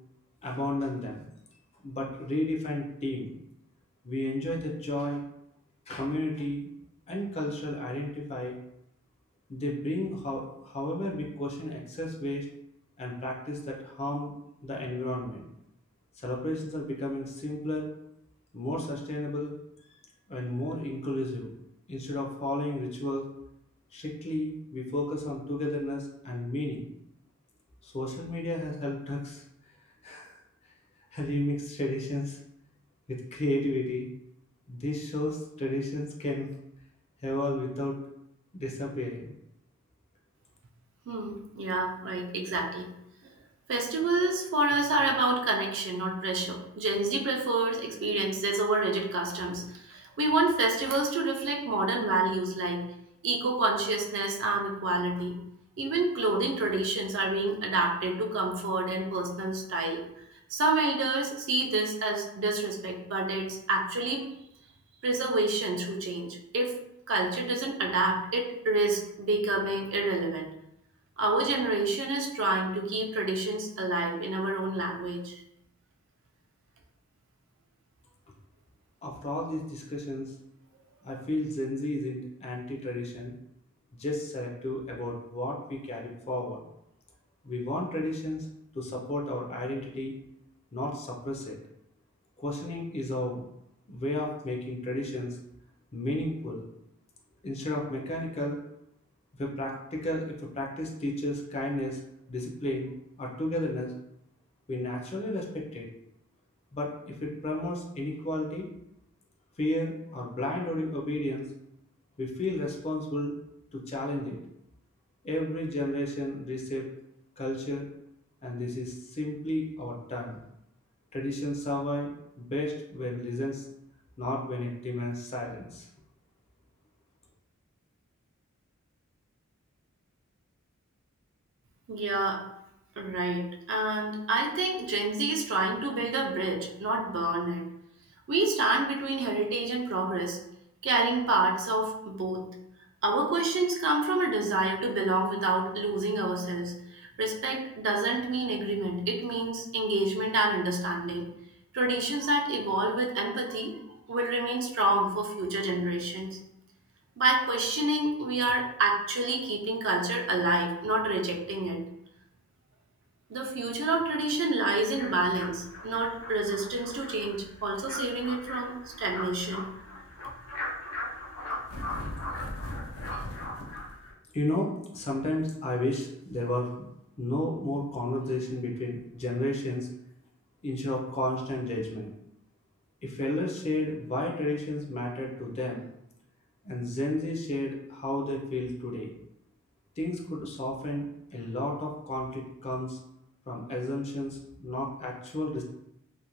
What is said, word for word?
abandon them, but redefine team. We enjoy the joy, community, and cultural identify they bring. How, however, we question excess waste and practice that harm the environment. Celebrations are becoming simpler, more sustainable, and more inclusive. Instead of following rituals strictly, we focus on togetherness and meaning. Social media has helped us remix traditions with creativity. This shows traditions can evolve without disappearing. Hmm, yeah, right, exactly. Festivals for us are about connection, not pressure. Gen Z prefers experiences over rigid customs. We want festivals to reflect modern values like eco consciousness and equality. Even clothing traditions are being adapted to comfort and personal style. Some elders see this as disrespect, but it's actually preservation through change. If culture doesn't adapt, it risks becoming irrelevant. Our generation is trying to keep traditions alive in our own language. After all these discussions, I feel Gen Z isn't anti tradition, just selective about what we carry forward. We want traditions to support our identity, not suppress it. Questioning is a way of making traditions meaningful instead of mechanical. If a practical if a practice teaches kindness, discipline, or togetherness, we naturally respect it. But if it promotes inequality, fear, or blind obe- obedience, we feel responsible to challenge it. Every generation reshapes culture, and this is simply our turn. Traditions survive best when it listens, not when it demands silence. Yeah, right. And I think Gen Z is trying to build a bridge, not burn it. We stand between heritage and progress, carrying parts of both. Our questions come from a desire to belong without losing ourselves. Respect doesn't mean agreement, it means engagement and understanding. Traditions that evolve with empathy will remain strong for future generations. By questioning, we are actually keeping culture alive, not rejecting it. The future of tradition lies in balance, not resistance to change, also saving it from stagnation. You know, sometimes I wish there were no more conversation between generations instead of constant judgment. If elders shared why traditions mattered to them and Gen Z shared how they feel today, things could soften. A lot of conflict comes from assumptions, not actual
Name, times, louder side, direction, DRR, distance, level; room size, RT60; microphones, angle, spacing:
voice 1, 0.4-1.2 1.8-3.4 4.0-5.2 5.9-6.7 7.1-8.6 9.5-12.5 13.0-14.3 14.6-15.4 16.2-17.9 18.5-19.6 20.3-21.5 21.9-23.2 23.9-26.9 27.8-29.4 30.0-30.4 31.1-32.4 33.1-34.1 34.7-36.5 37.2-38.0 38.5-39.3 79.0-80.3 81.0-83.4 84.0-86.6 87.4-88.5 88.7-90.1 90.7-91.6 92.4-93.4 93.9-95.4 95.9-96.6 97.4-98.6 99.4-102.0 102.3-102.9 103.2-103.9 104.7-105.9 106.7-108.7 109.6-111.5 112.2-113.4 113.7-114.4 115.2-116.9 117.4-117.9 118.4-120.4 121.1-123.7 124.2-125.9 173.1-173.2 174.3-176.9 177.2-179.9 180.6-182.1 183.0-185.8 186.6-189.1 190.0-191.1 191.3-193.0 193.5-195.6, left 1 dB, 30° left, 0 dB, 0.4 m, -33 dB
voice 2, 41.1-42.9 43.7-52.8 53.2-55.4 55.8-60.0 60.5-64.3 65.0-66.8 67.1-70.5 71.2-75.4 131.9-132.4 133.0-137.7 138.3-140.4 140.8-142.5 143.0-151.2 151.7-153.7 154.1-156.4 157.2-161.8 163.3-169.7, right 2 dB, 60° right, 1 dB, 0.4 m, -28 dB
sound 1, 164.9-174.1, left 1 dB, 90° left, 0.5 m, -38 dB
2.5 x 2.1 x 2.9 m, 0.79 s
head